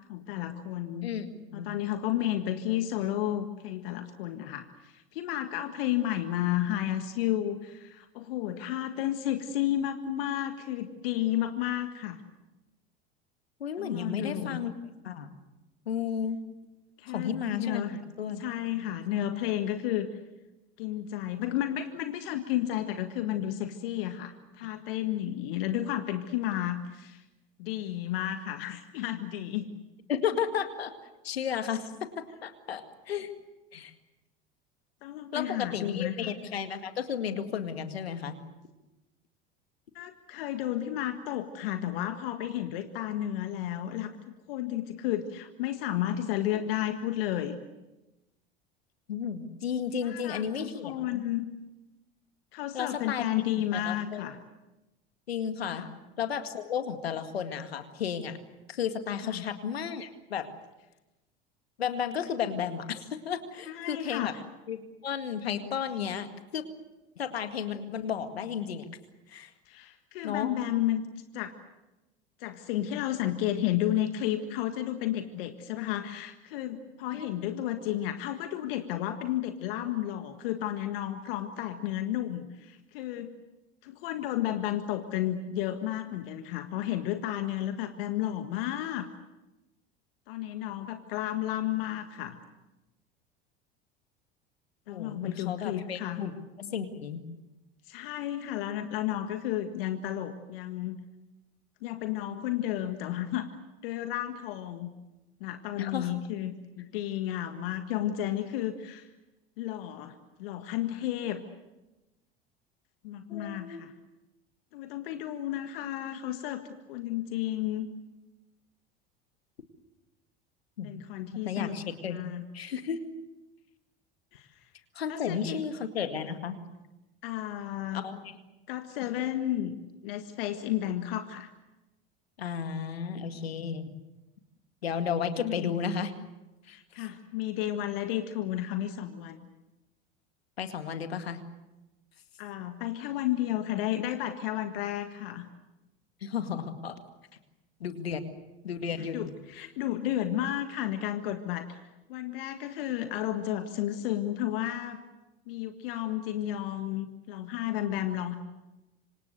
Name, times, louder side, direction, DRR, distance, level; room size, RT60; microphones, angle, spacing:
voice 1, 0.1-1.1 1.5-12.2 13.8-14.6 17.0-18.0 18.4-20.1 20.8-27.2 27.6-29.7 35.0-36.3 39.9-44.1 44.5-47.6 50.0-51.4 52.5-54.4 55.7-55.9 59.2-59.4 63.7-64.3 69.7-71.0 71.3-71.5 72.4-83.3 83.8-89.1 90.3-92.4 94.9-96.2 97.9-101.0 101.8-103.5 103.8-104.9 105.4-109.1 109.6-111.4 113.0-113.9 114.7-116.6 116.9-117.9 120.8-121.8 122.0-122.4 124.3-124.5 125.1-125.6 127.2-128.0 128.7-129.7 130.0-131.5 135.4-135.7 136.7-139.4 142.4-145.5 149.0-151.8 152.1-155.0 155.5-158.4, left 12 dB, 65° left, 7 dB, 1.7 m, -32 dB
voice 2, 1.0-1.7 13.6-14.7 15.0-15.3 15.9-16.4 17.1-17.9 18.2-18.4 30.1-30.9 31.2-33.3 33.7-33.9 35.3-38.4 49.1-51.2 52.7-53.3 53.6-54.3 55.3-55.9 56.2-58.4 58.7-60.5 61.8-64.4 64.7-66.3 66.5-66.6 67.2-68.9 69.3-69.5 70.2-70.5 77.1-77.6 94.9-96.3 96.6-97.2 105.8-106.1 113.3-113.9 120.8-120.9 121.3-122.2 122.5-123.0 124.9-126.6 127.9-128.4 132.4-133.9 134.8-136.1 136.7-137.1 140.6-141.4 146.2-147.0 147.8-148.2 148.6-149.3, left 7 dB, 85° left, 8 dB, 2.1 m, -33 dB
26.0 x 26.0 x 6.7 m, 1.0 s
hypercardioid pair, 75°, 30 cm